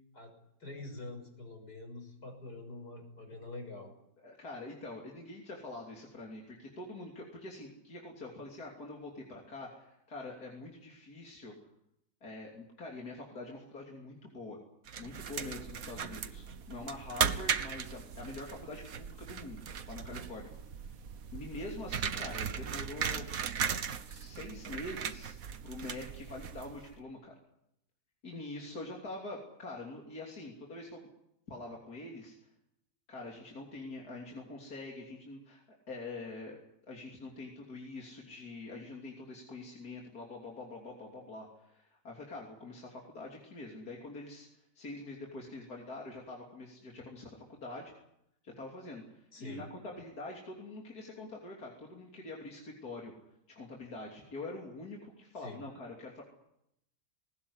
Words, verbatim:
há três anos, pelo menos, faturando uma, uma grana legal. Cara, então, e ninguém tinha falado isso pra mim, porque todo mundo, que eu- porque assim, o que aconteceu? Eu falei assim, ah, quando eu voltei pra cá, cara, é muito difícil, é, cara, e a minha faculdade é uma faculdade muito boa, muito boa mesmo nos Estados Unidos. Não é uma Harvard, mas é é a melhor faculdade pública do mundo, lá na Califórnia. E mesmo assim, cara, demorou seis meses pro M E C validar o meu diploma, cara. E nisso eu já tava, cara, no- e assim, toda vez que eu falava com eles, cara, a gente não tem, a gente não consegue, a gente não, é, a gente não tem tudo isso de, a gente não tem todo esse conhecimento e blá blá blá blá blá blá blá blá blá. Aí eu falei, cara, eu vou começar a faculdade aqui mesmo. E daí quando eles, seis meses depois que eles validaram, eu já tava, come... já tinha começado a faculdade, já tava fazendo. E na Sim. contabilidade, todo mundo queria ser contador, cara, todo mundo queria abrir escritório de contabilidade. Eu era o único que falava, Sim. não, cara, eu quero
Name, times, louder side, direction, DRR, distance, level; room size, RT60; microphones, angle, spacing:
voice 1, 0.6-3.9 49.3-49.7 55.4-55.6, left 2 dB, 90° left, 4 dB, 6.8 m, -45 dB
voice 2, 4.2-11.5 12.2-14.6 15.0-20.9 21.3-23.2 24.1-25.4 25.6-27.3 28.2-31.1 31.5-32.3 33.1-36.6 36.9-44.5 44.8-47.9 48.4-53.1 53.5-56.2, left 2 dB, 70° left, -1 dB, 3.6 m, -45 dB
sound 1, 14.9-26.9, right 7 dB, 60° right, 1.5 m, -37 dB
20.0 x 20.0 x 9.8 m, 0.79 s
omnidirectional pair, 1.7 m